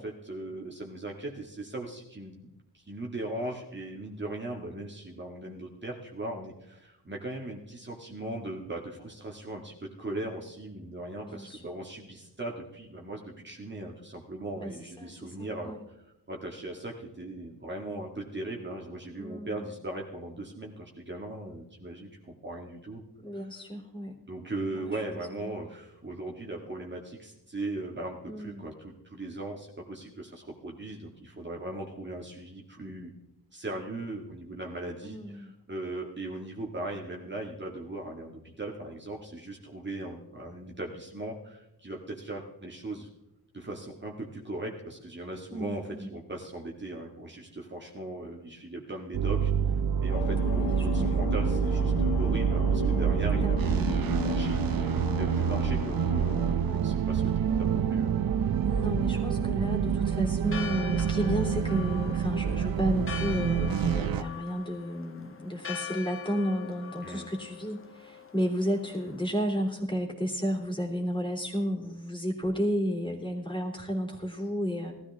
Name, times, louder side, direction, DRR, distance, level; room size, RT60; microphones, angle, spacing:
voice 1, 0.0-2.5 2.9-15.7 16.3-22.1 22.4-23.0 23.3-23.6 24.3-33.1 33.5-43.1 43.5-57.2 57.6-58.1 67.0-67.3, right 2 dB, 30° right, -1 dB, 2.1 m, -39 dB
voice 2, 11.2-11.7 14.5-14.7 15.0-15.1 15.4-15.8 19.2-19.5 23.2-24.2 24.8-24.9 25.4-25.5 28.3-28.6 35.0-35.5 45.5-46.1 50.4-51.3 53.4-53.5 56.6-56.9 58.6-74.9, equal, 10° left, 0 dB, 3.0 m, -32 dB
sound 1, 49.1-64.2, right 8 dB, 65° right, 0.7 m, -27 dB
sound 2, 50.1-56.6, left 4 dB, 85° left, 1.9 m, -34 dB
Church bell, 60.4-69.3, left 8 dB, 35° left, 1.4 m, -42 dB
17.5 x 13.5 x 3.6 m, 0.89 s
cardioid pair, 90°, 39 cm